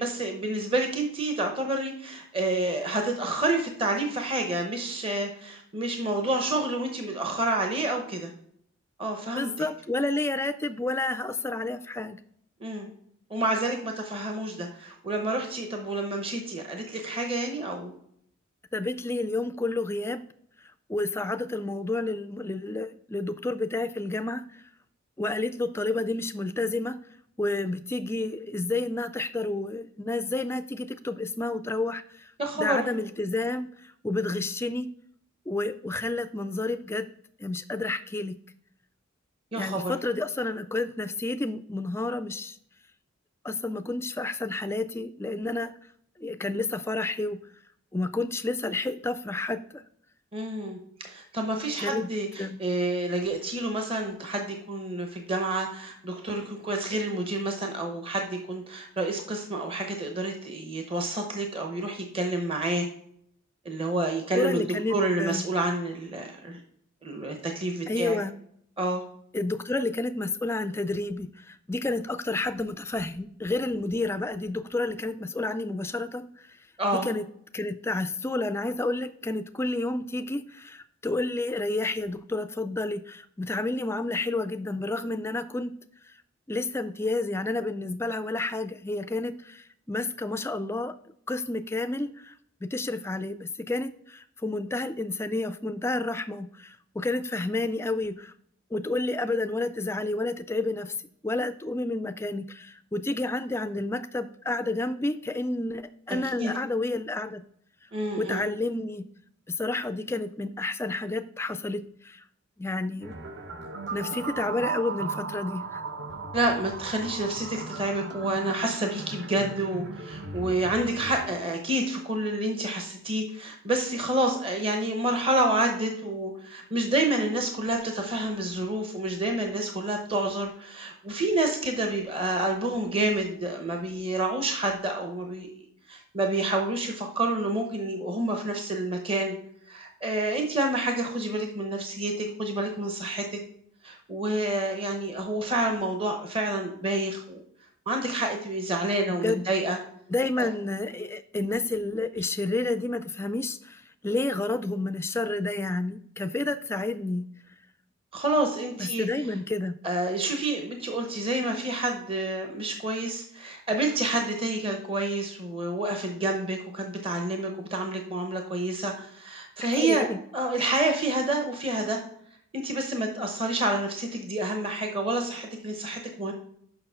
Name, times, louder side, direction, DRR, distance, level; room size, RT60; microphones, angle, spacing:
voice 1, 0.0-8.3 9.0-9.5 12.6-12.9 13.3-17.9 32.4-32.8 39.5-39.9 50.3-62.9 63.6-64.6 64.9-66.6 67.0-68.2 68.8-69.0 76.8-77.1 106.1-106.5 107.9-108.5 116.3-135.5 135.9-139.4 139.7-143.4 143.8-147.4 147.9-149.8 150.4-150.5 158.1-159.1 159.8-170.1 170.3-172.0 172.5-176.3, right 1 dB, 25° right, 3 dB, 0.8 m, -28 dB
voice 2, 9.4-12.2 18.7-20.2 20.6-24.6 25.2-27.0 27.4-34.9 35.5-37.1 37.4-38.4 39.5-42.6 43.4-45.7 46.2-47.4 47.9-49.8 51.8-52.1 52.4-52.6 64.3-65.5 67.9-68.4 69.3-76.6 76.9-77.3 77.5-85.7 86.0-86.1 86.5-90.9 91.3-92.3 92.6-98.3 98.7-100.9 101.2-107.4 108.2-109.0 109.5-112.2 112.6-113.1 113.9-115.8 149.1-149.5 150.1-157.3 158.8-159.8 169.6-170.2, left 2 dB, 10° left, 11 dB, 0.3 m, -30 dB
sound 1, 113.0-121.4, right 4 dB, 55° right, 0.8 m, -37 dB
6.8 x 5.7 x 5.5 m, 0.68 s
head